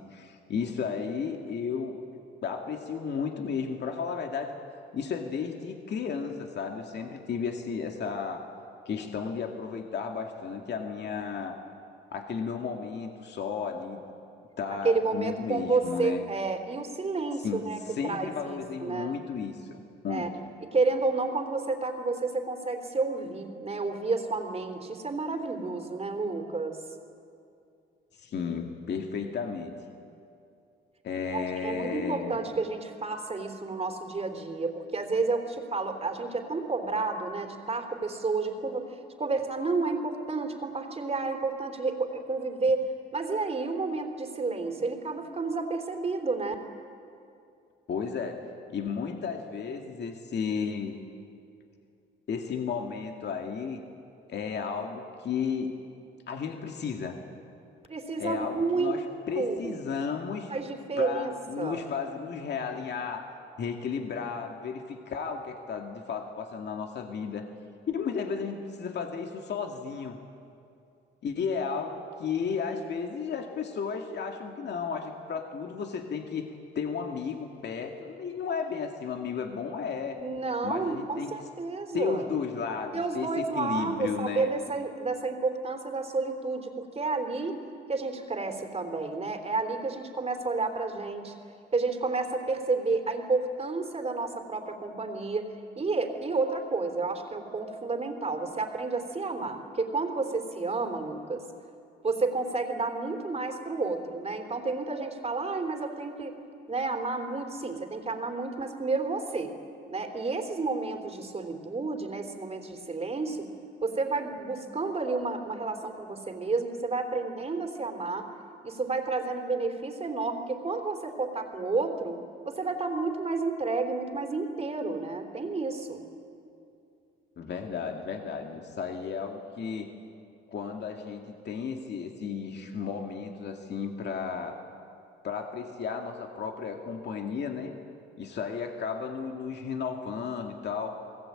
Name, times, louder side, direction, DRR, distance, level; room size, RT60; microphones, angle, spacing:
voice 1, 0.0-2.0 2.4-4.6 4.9-8.5 8.9-11.6 12.1-14.0 14.6-16.2 17.4-19.8 20.0-20.3 28.1-29.8 31.0-32.4 47.9-48.4 48.7-51.0 52.3-53.8 54.3-55.8 56.3-57.2 58.2-60.5 61.0-63.3 63.6-67.4 67.9-70.2 71.2-76.5 76.7-80.2 80.6-81.3 81.9-84.5 127.4-129.9 130.5-134.6 135.2-137.7 138.2-141.0, left 6 dB, 60° left, 3 dB, 2.2 m, -33 dB
voice 2, 14.8-17.8 18.0-19.2 20.1-20.3 20.7-26.8 31.3-42.9 43.1-46.6 57.9-59.0 59.4-59.8 60.5-61.8 80.2-82.3 82.9-87.6 87.9-91.3 91.7-95.5 95.8-101.4 102.0-106.3 106.7-109.5 109.9-113.5 113.8-118.3 118.6-122.2 122.5-126.0, right 3 dB, 30° right, 5 dB, 3.6 m, -30 dB
30.0 x 20.0 x 8.9 m, 2.5 s
cardioid pair, 90°, 20 cm